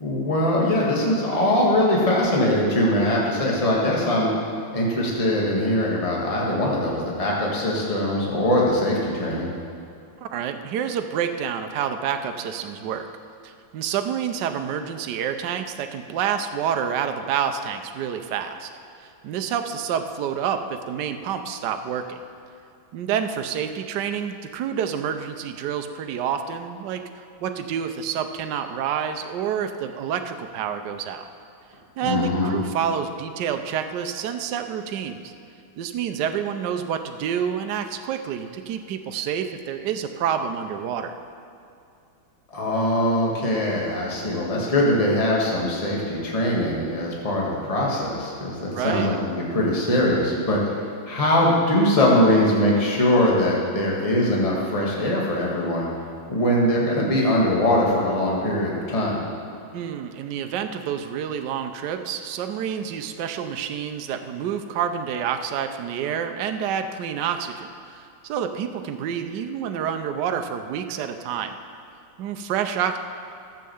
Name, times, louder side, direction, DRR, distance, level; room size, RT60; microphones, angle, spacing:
voice 1, 0.0-4.3 4.7-9.5 32.0-32.5 42.5-50.6 51.1-55.9 56.3-59.2, left 1 dB, 15° left, -3 dB, 1.8 m, -22 dB
voice 2, 10.2-13.1 13.4-18.7 19.0-22.2 22.9-31.2 32.0-35.3 35.8-41.1 48.7-49.2 59.7-71.5 72.2-73.0, right 8 dB, 65° right, 7 dB, 1.2 m, -28 dB
13.5 x 7.6 x 7.1 m, 2.6 s
omnidirectional pair, 2.3 m